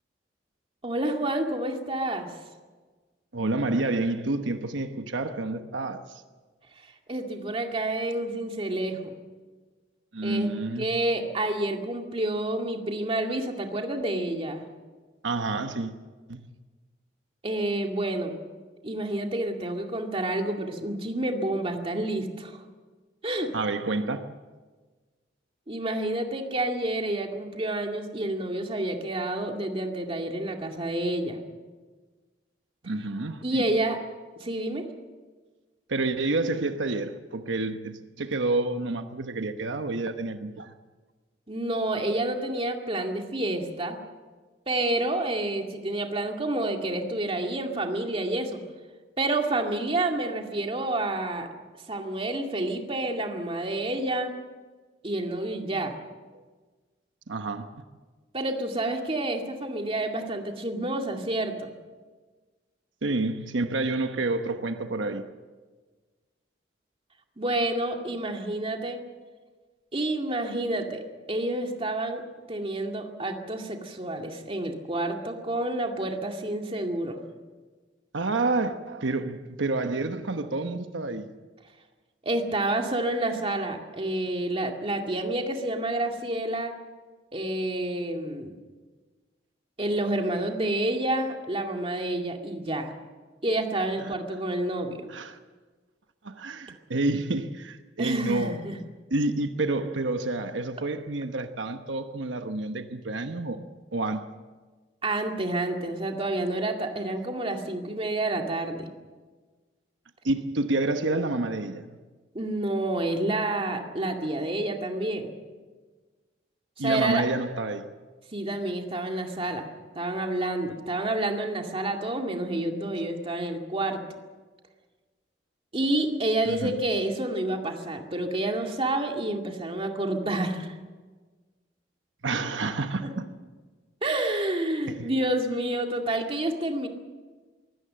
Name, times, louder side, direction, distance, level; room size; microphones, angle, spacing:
voice 1, 0.8-2.3 7.1-9.1 10.2-10.5 10.8-14.6 17.4-18.3 18.8-22.6 23.2-23.5 25.7-31.4 33.4-34.0 34.4-34.8 41.5-44.0 44.7-48.6 49.2-51.5 51.9-54.3 55.0-56.0 58.3-61.7 67.4-69.0 69.9-71.0 71.3-72.2 72.5-77.2 82.2-86.7 87.3-88.5 89.8-92.9 93.4-95.1 98.0-98.8 105.0-108.9 112.3-115.3 116.8-117.3 118.3-119.7 119.9-124.0 125.7-130.7 133.0-133.1 134.0-136.9, right 1 dB, 30° right, 2.2 m, -29 dB
voice 2, 3.3-6.2 10.1-10.9 15.2-15.9 16.3-16.4 23.5-24.3 32.8-33.6 35.9-40.7 56.3-56.4 57.3-57.7 63.0-65.3 78.1-81.3 94.0-94.1 95.1-95.4 96.2-98.6 99.1-103.6 103.9-104.3 110.2-111.9 116.8-117.9 126.5-126.8 132.2-133.2 134.8-135.1, right 2 dB, 90° right, 1.1 m, -29 dB
23.0 x 17.0 x 7.6 m
head